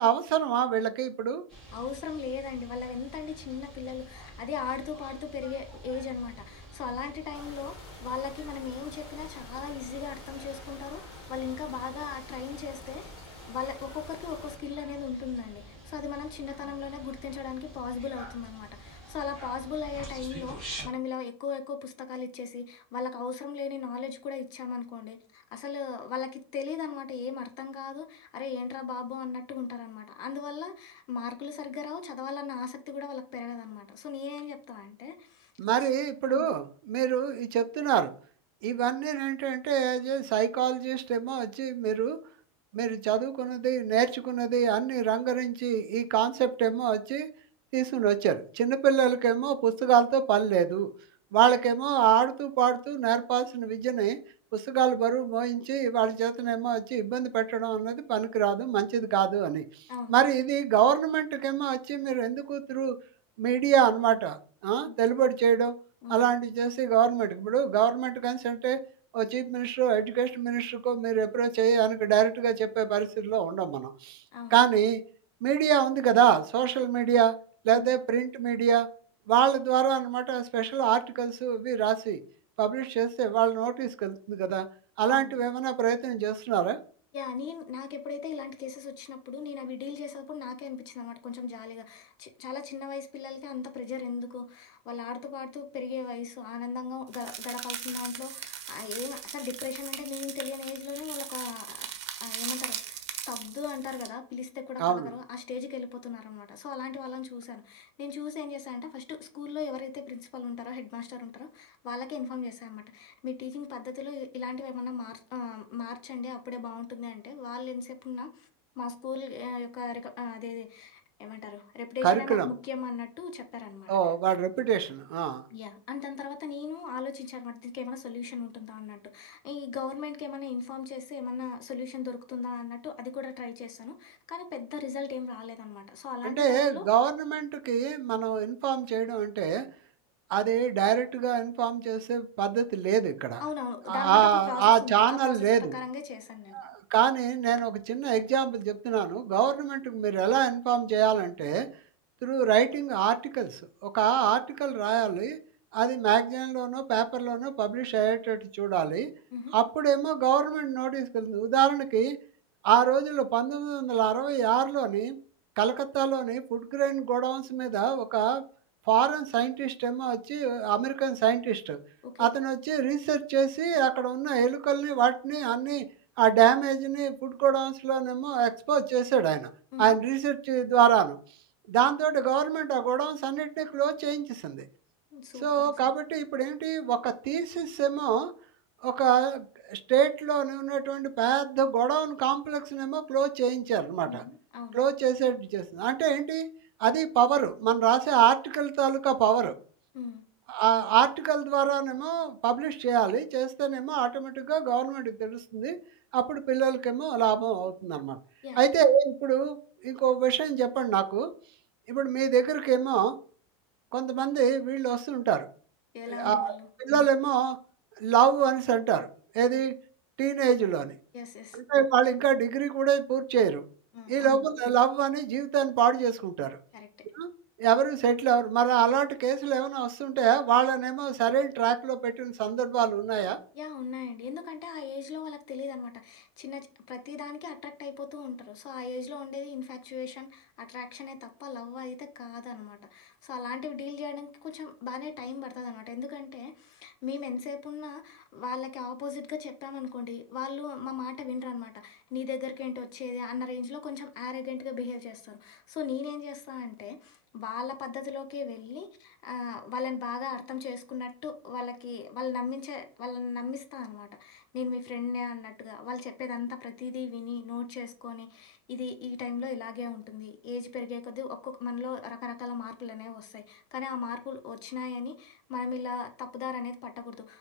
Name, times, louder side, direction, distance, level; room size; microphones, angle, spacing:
voice 1, 0.0-1.4 35.6-38.1 38.6-42.2 42.7-47.3 47.7-50.9 51.3-54.2 54.5-59.6 60.1-63.0 63.4-64.4 64.6-65.7 66.1-68.8 69.1-74.2 74.5-75.0 75.4-77.3 77.6-78.9 79.3-82.2 82.6-84.7 85.0-86.8 104.8-105.1 122.0-122.5 123.9-125.4 136.2-139.7 140.3-143.4 143.9-145.7 146.5-151.7 152.2-155.4 155.7-159.1 159.5-162.2 162.6-165.2 165.6-168.4 168.9-171.8 172.2-175.9 176.2-179.5 179.8-181.2 181.7-184.7 185.4-188.3 188.8-194.2 194.7-196.5 196.8-199.5 200.5-205.8 206.1-208.2 208.6-211.3 211.9-213.2 213.9-215.5 216.1-217.6 218.0-219.1 219.3-219.7 220.2-221.0 221.5-223.6 224.1-226.6 227.1-227.3 227.6-233.4, right 9 dB, 55° right, 0.4 m, -25 dB
sound 1, 1.5-20.9, right 1 dB, 5° left, 2.2 m, -47 dB
voice 2, 1.7-35.9 36.3-36.5 59.9-60.2 64.9-65.0 66.0-66.3 74.3-74.6 77.7-77.9 85.1-85.4 87.1-101.9 102.2-118.5 118.8-123.9 125.5-136.9 143.4-146.6 159.3-159.5 172.0-172.3 179.7-180.0 185.1-185.9 194.0-194.8 199.9-200.2 208.4-208.6 215.9-216.7 219.5-219.6 221.1-221.6 223.9-224.4 226.7-226.9 233.5-277.4, left 6 dB, 30° left, 0.4 m, -37 dB
sound 2, 7.3-14.6, left 2 dB, 85° left, 1.6 m, -49 dB
sound 3, 97.1-104.1, right 10 dB, 90° right, 0.8 m, -39 dB
5.1 x 3.1 x 3.0 m
supercardioid pair, 175°, 14 cm